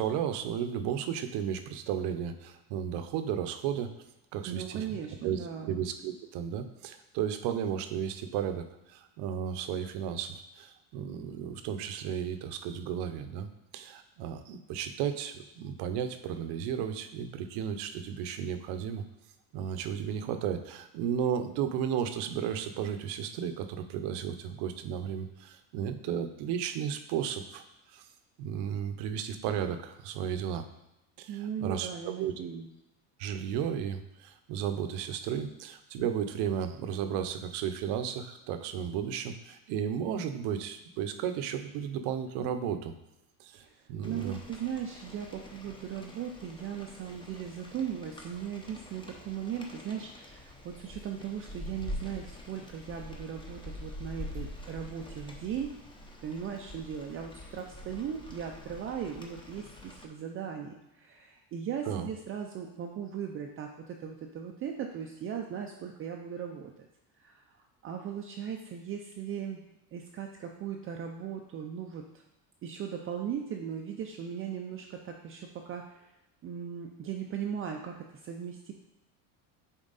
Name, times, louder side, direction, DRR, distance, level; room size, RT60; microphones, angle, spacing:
voice 1, 0.0-3.9 4.3-5.0 5.2-13.5 13.7-19.0 19.5-27.6 27.9-28.0 28.4-30.6 31.2-32.3 33.2-42.9 43.4-43.6 43.9-44.4 61.9-62.1, right 8 dB, 65° right, 8 dB, 0.8 m, -34 dB
voice 2, 4.4-5.7 31.3-32.7 43.5-43.8 44.0-55.7 56.2-66.9 67.2-69.6 69.9-72.1 72.6-76.1 76.4-78.7, right 8 dB, 30° right, 2 dB, 0.5 m, -38 dB
Rain, 44.0-60.1, left 1 dB, 10° left, 0.8 m, -45 dB
7.3 x 4.4 x 4.0 m, 0.91 s
cardioid pair, 140°, 43 cm